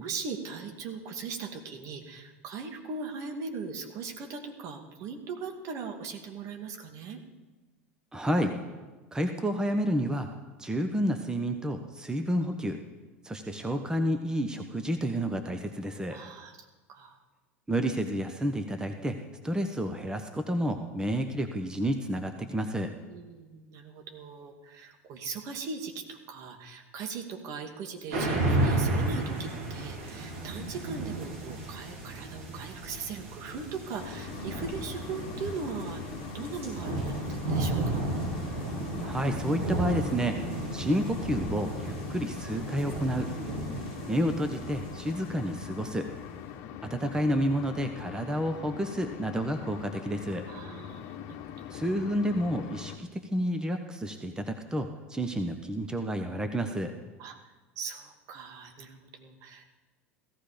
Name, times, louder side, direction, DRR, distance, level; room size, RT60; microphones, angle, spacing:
voice 1, 0.0-7.2 16.1-17.2 23.1-36.0 36.3-38.0 50.5-51.4 57.2-57.4 57.8-59.7, right 5 dB, 55° right, 3 dB, 2.5 m, -39 dB
voice 2, 8.1-8.6 9.1-10.3 10.6-12.8 13.2-16.2 17.7-22.9 39.0-40.4 40.7-43.3 44.1-46.1 46.8-50.4 51.7-56.9, equal, 10° right, 6 dB, 1.3 m, -30 dB
sound 1, 28.1-45.9, right 2 dB, 80° right, 5.0 m, -33 dB
sound 2, 34.0-53.0, left 9 dB, 55° left, 1.3 m, -42 dB
16.5 x 15.0 x 5.2 m, 1.3 s
hypercardioid pair, 85°, 7 cm